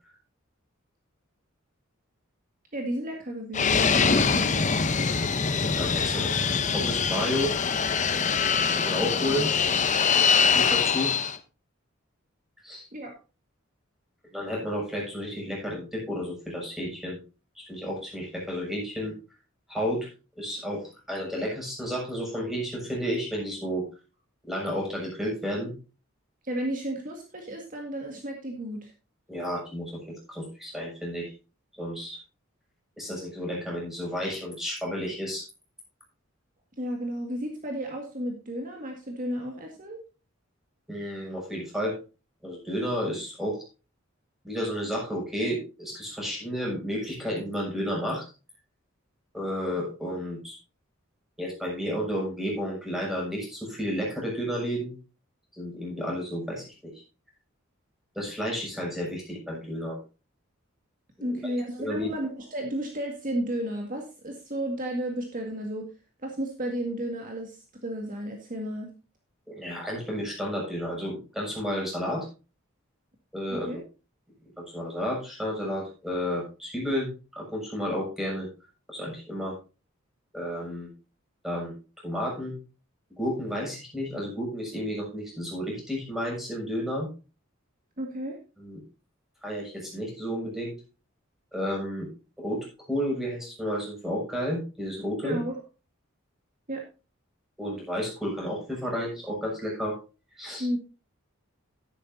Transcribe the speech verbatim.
Ja, die sind lecker gewesen. Dann kannst du Pommes Mayo auch holen. Mit dazu. Ja. Dann hätte man auch vielleicht so einen richtig leckeren Dip oder so für das Hähnchen. Das finde ich auch ziemlich lecker. So Hähnchenhaut ist auch eine der leckersten Sachen so vom Hähnchen, finde ich, wenn die so lange auch da gegrillt werden. Ja, wenn die schön knusprig ist, dann, dann ist, schmeckt die gut. Ja, die muss auf jeden Fall knusprig sein, finde ich. Sonst ist das nicht so lecker, wenn die so weich und schwabbelig ist. Ja, genau. Wie sieht es bei dir aus so mit Döner? Magst du Döner auch essen? Mm, auf jeden Fall. Also Döner ist auch wieder so eine Sache, okay, es gibt verschiedene Möglichkeiten, wie man Döner macht. Äh, und jetzt bei mir in der Umgebung leider nicht so viele leckere Dönerläden. Sind irgendwie alle so, weiß ich nicht. Das Fleisch ist halt sehr wichtig beim Döner. Okay, also sagen wir mal, du bestell- du bestellst dir einen Döner. Was ist so deine Bestellung? Also, was muss bei dem Döner alles drin sein? Erzähl mal. Ja, eigentlich bei mir Standarddöner. Also ganz normalen Salat. Äh, Okay. Ganz normaler Salat, Standardsalat. Äh, Zwiebeln, ab und zu mal auch gerne. Also eigentlich immer. Ähm, Dann Tomaten. Gurken weiß ich nicht. Also Gurken ist irgendwie noch nicht so richtig meins im Döner. Okay. Ähm, Feiere ich jetzt nicht so unbedingt. Ähm, Rotkohl, wie heißt es nochmal, ist irgendwie auch geil. Dieses rote. Genau. Ja. Und Weißkohl kann auch auf jeden Fall rein, ist auch ganz lecker. Hm.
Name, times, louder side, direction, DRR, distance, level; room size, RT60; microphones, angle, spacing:
voice 1, 2.7-4.6 12.9-13.1 26.4-28.9 36.8-40.0 61.2-65.9 66.2-68.9 73.5-73.8 88.0-88.4 95.2-95.6 96.7-96.8 100.6-100.8, right 1 dB, 40° right, 2 dB, 2.0 m, -33 dB
Fixed-wing aircraft airplane, 3.5-11.4, left 5 dB, 35° left, 0.8 m, -24 dB
voice 2, 5.8-7.5 8.7-9.5 10.5-11.1 12.6-12.9 14.3-17.2 17.5-19.1 19.7-20.1 20.4-23.8 24.4-25.7 29.3-30.0 30.3-31.3 31.7-32.2 33.0-35.4 40.9-41.9 42.4-43.6 44.4-48.2 49.3-50.6 51.4-54.9 55.5-56.9 58.1-60.0 61.2-61.4 61.8-62.1 69.5-72.3 73.3-73.8 74.6-78.5 78.9-79.6 80.3-80.9 81.4-81.7 82.0-82.5 83.2-87.1 88.6-88.8 89.4-90.7 91.5-92.1 92.4-92.6 92.9-95.4 97.6-100.0 100.3-100.7, equal, ahead, -3 dB, 6.6 m, -31 dB
12.5 x 11.0 x 2.7 m, 0.32 s
head